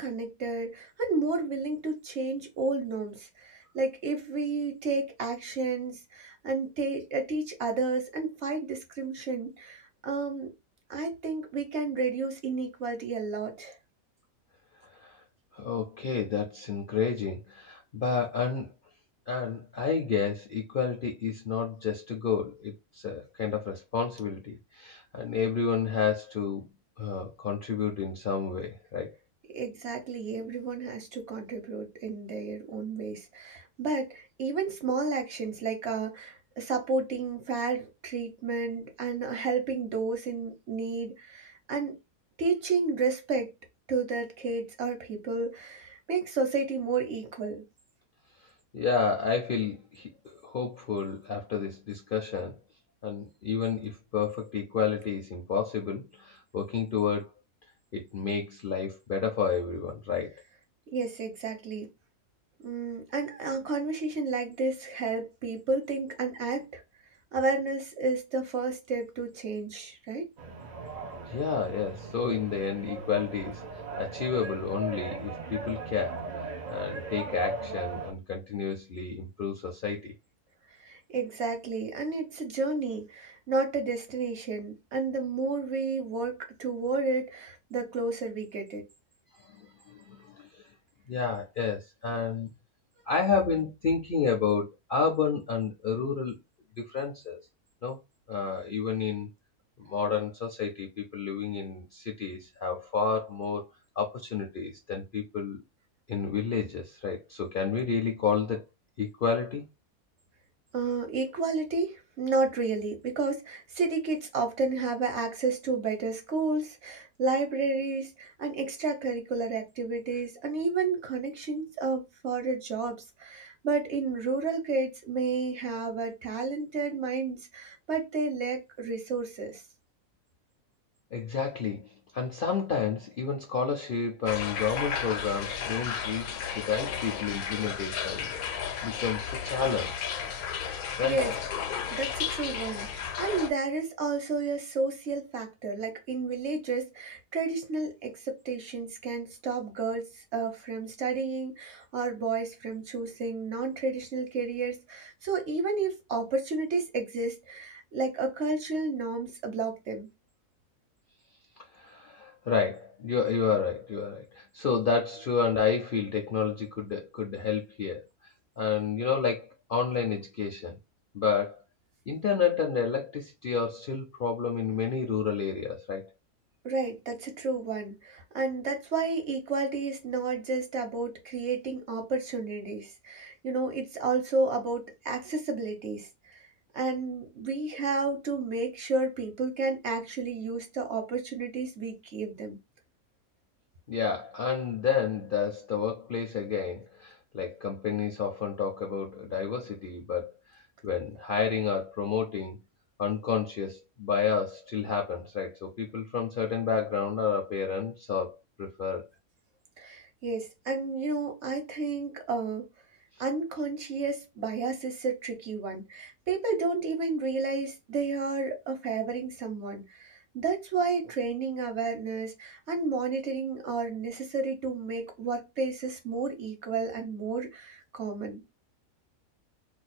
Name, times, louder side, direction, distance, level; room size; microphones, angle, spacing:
voice 1, 0.0-10.5 10.9-13.7 29.5-42.0 42.4-43.5 43.9-47.6 60.9-61.9 62.6-66.8 67.3-70.3 80.8-88.8 110.7-129.6 141.0-141.3 141.9-160.1 176.6-186.1 186.7-192.6 209.8-212.7 213.2-228.4, right 4 dB, 55° right, 1.0 m, -31 dB
voice 2, 14.9-15.2 15.5-18.7 19.3-26.7 27.0-29.1 48.7-52.6 53.0-57.3 57.9-60.3 71.3-80.1 89.5-90.6 91.1-92.5 93.1-96.3 96.8-97.4 97.8-98.0 98.3-99.3 99.8-103.6 104.0-105.6 106.1-108.6 109.0-109.6 131.1-140.1 141.0-141.2 161.7-168.0 168.6-170.7 171.1-171.6 172.1-176.1 193.9-202.6 203.0-209.1, left 6 dB, 60° left, 0.6 m, -30 dB
sound 1, 70.4-78.1, right 3 dB, 75° right, 0.4 m, -38 dB
Water flowing to the metal container XY, 134.3-143.5, left 8 dB, 90° left, 1.1 m, -33 dB
2.6 x 2.3 x 4.1 m
omnidirectional pair, 1.5 m